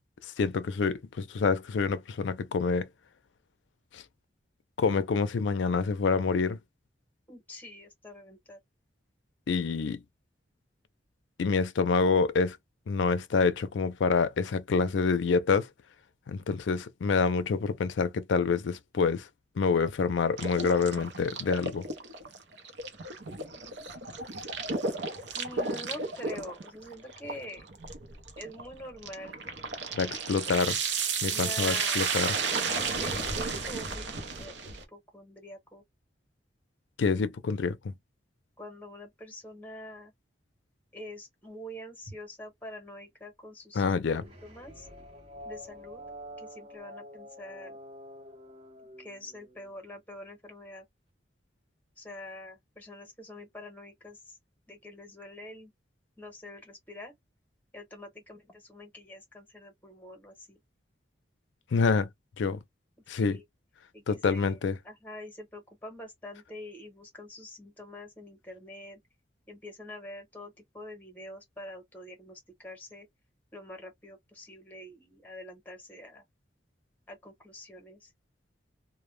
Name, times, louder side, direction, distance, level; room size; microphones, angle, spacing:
voice 1, 0.4-2.9 3.9-4.0 4.8-6.6 9.5-10.0 11.4-12.6 12.9-15.7 16.3-19.3 19.6-21.9 29.9-30.8 31.2-32.4 37.0-37.9 43.7-44.2 61.7-62.1 62.4-62.6 63.1-63.4 64.1-64.8, left 4 dB, 80° left, 0.4 m, -27 dB
voice 2, 7.3-8.6 25.3-27.7 28.4-29.4 31.3-32.1 32.7-34.1 34.4-35.8 38.6-40.1 40.9-43.9 44.2-44.9 45.4-46.0 46.4-47.8 48.8-50.9 52.0-54.4 54.7-55.7 56.2-57.1 57.7-60.6 63.2-63.4 63.9-64.6 64.8-69.0 69.5-73.1 73.5-76.2 77.1-78.1, left 1 dB, 10° left, 0.9 m, -45 dB
sound 1, 20.4-34.8, right 4 dB, 75° right, 0.7 m, -33 dB
sound 2, 44.1-49.7, equal, 30° right, 0.7 m, -47 dB
2.1 x 2.1 x 3.1 m
head